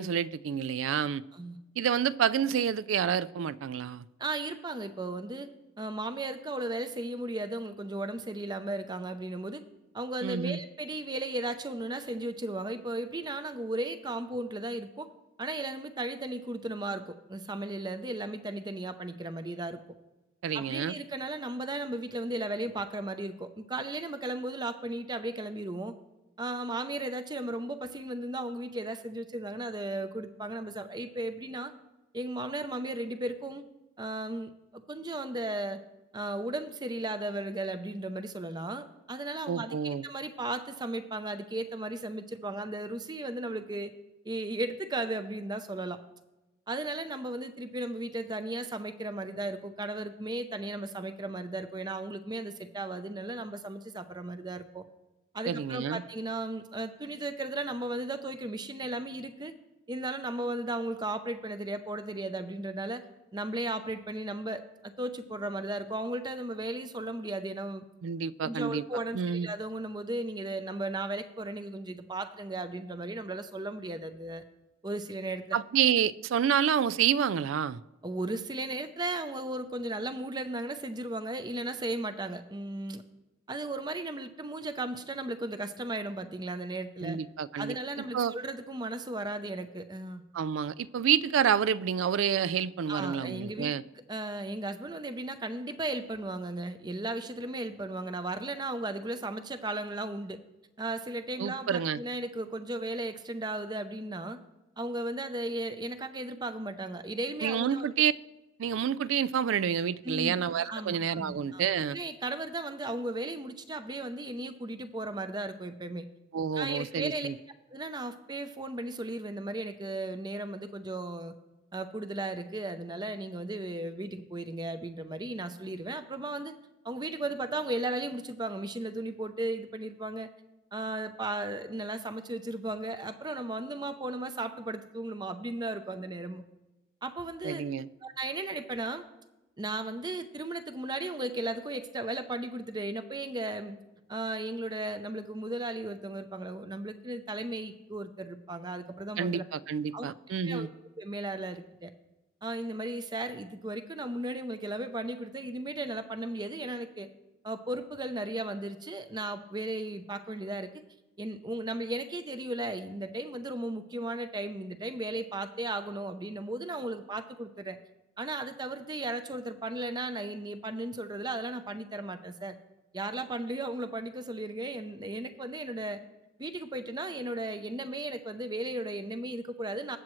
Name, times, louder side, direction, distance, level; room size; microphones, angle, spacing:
voice 1, 0.0-1.2 1.8-4.1 10.2-10.6 20.4-20.9 39.5-40.0 55.5-56.0 68.0-68.8 69.1-69.5 75.5-77.8 87.0-87.8 88.1-88.3 90.3-93.8 101.4-102.0 107.4-108.1 108.6-112.0 116.3-117.3 137.4-137.9 149.2-150.7, right 8 dB, 90° right, 0.3 m, -28 dB
voice 2, 4.2-5.5 5.8-9.6 9.9-15.1 15.4-19.8 20.5-25.9 26.4-31.7 32.1-33.6 34.0-35.8 36.1-39.8 40.0-43.9 44.2-46.0 46.7-54.8 55.3-59.5 59.9-63.0 63.3-67.8 68.4-74.4 74.8-75.6 78.0-83.0 83.5-87.2 87.6-90.2 92.9-93.7 94.1-100.4 100.8-104.4 104.8-107.9 110.0-110.3 110.7-111.6 111.9-116.1 116.6-117.3 117.7-121.3 121.7-126.5 126.8-130.3 130.7-136.4 137.0-137.6 138.0-139.1 139.6-143.8 144.1-149.4 149.9-150.1 150.4-150.7 151.0-151.9 152.4-157.1 157.4-160.7 161.2-167.8 168.2-172.5 172.9-176.0 176.4-180.0, right 2 dB, 20° right, 0.6 m, -36 dB
20.0 x 7.5 x 3.1 m
head